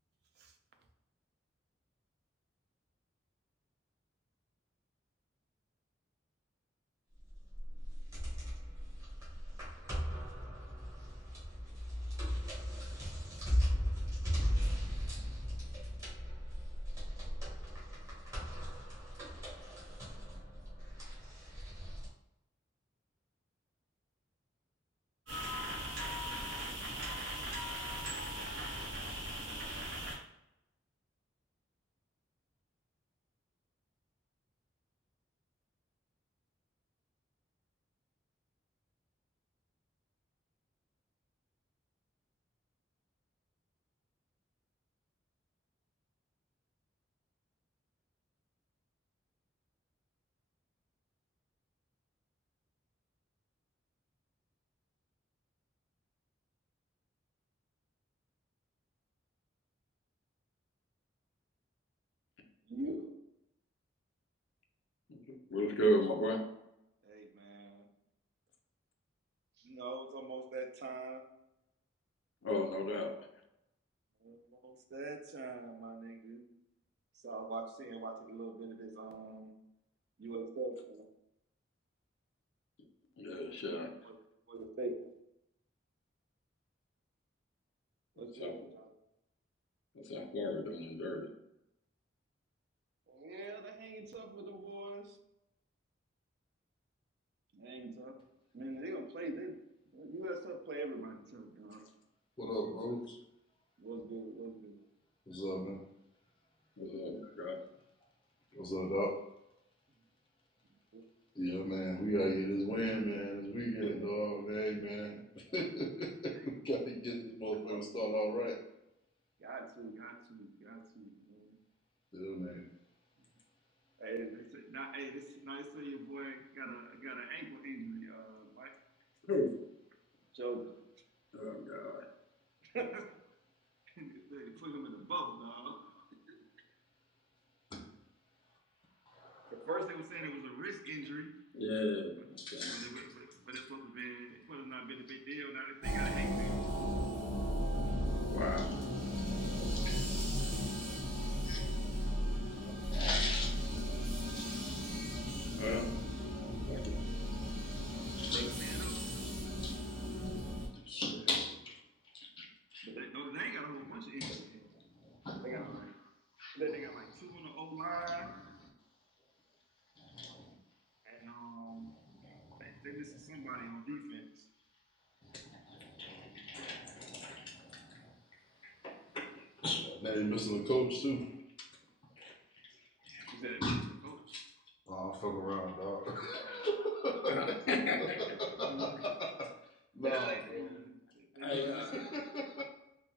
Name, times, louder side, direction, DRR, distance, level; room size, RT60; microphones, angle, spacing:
sound 1, 7.3-22.1, equal, 15° right, 0.9 m, -38 dB
sound 2, 25.3-30.1, equal, 85° right, 1.0 m, -39 dB
voice 1, 62.7-63.1 67.0-67.9 69.6-71.2 74.2-74.4 74.6-76.4 77.2-79.5 80.2-81.0 84.0-84.1 84.5-85.1 88.2-88.9 93.1-95.2 97.5-98.1 98.5-99.6 99.9-101.8 103.8-104.8 110.9-111.0 116.4-116.5 117.6-117.8 119.4-121.5 124.0-128.7 130.3-130.8 132.6-133.0 134.0-135.7 136.3-136.4 139.6-141.3 142.7-146.5 158.3-158.9 162.8-164.7 165.4-165.9 166.5-168.3 171.0-171.9 172.6-174.5 183.3-184.4 186.4-186.6 188.3-189.0 189.9-192.1, right 2 dB, 55° right, 5 dB, 0.4 m, -44 dB
voice 2, 65.1-66.4 72.4-73.1 83.2-83.9 88.2-88.7 89.9-91.3 106.8-107.6 113.8-113.9 129.2-129.5 131.3-132.1 141.5-142.7 148.3-148.7 155.6-155.9 156.7-156.9 187.3-188.2 191.4-192.1 192.6-192.7, left 1 dB, 85° left, 4 dB, 0.5 m, -35 dB
voice 3, 102.4-103.2 105.3-105.8 108.5-109.2 111.4-118.6 122.1-122.6 137.7-137.8 139.1-139.5 142.4-143.0 143.5-143.6 149.6-150.1 151.4-151.6 152.9-153.5 154.4-154.5 158.2-158.4 158.9-159.0 159.6-159.9 160.1-160.2 160.9-161.7 162.1-162.5 162.7-162.9 164.2-164.4 165.0-165.8 166.4-166.6 168.2-168.4 170.0-170.5 171.8-172.8 175.2-178.1 178.6-181.3 182.2-182.3 183.0-183.3 183.6-183.8 184.3-184.4 184.9-187.3 187.7-187.8 188.4-189.5 189.9-190.8 191.6-192.6, equal, 25° left, 1 dB, 0.5 m, -38 dB
sound 3, 145.8-160.7, equal, 40° right, 0.9 m, -36 dB
3.5 x 2.2 x 2.7 m, 0.85 s
head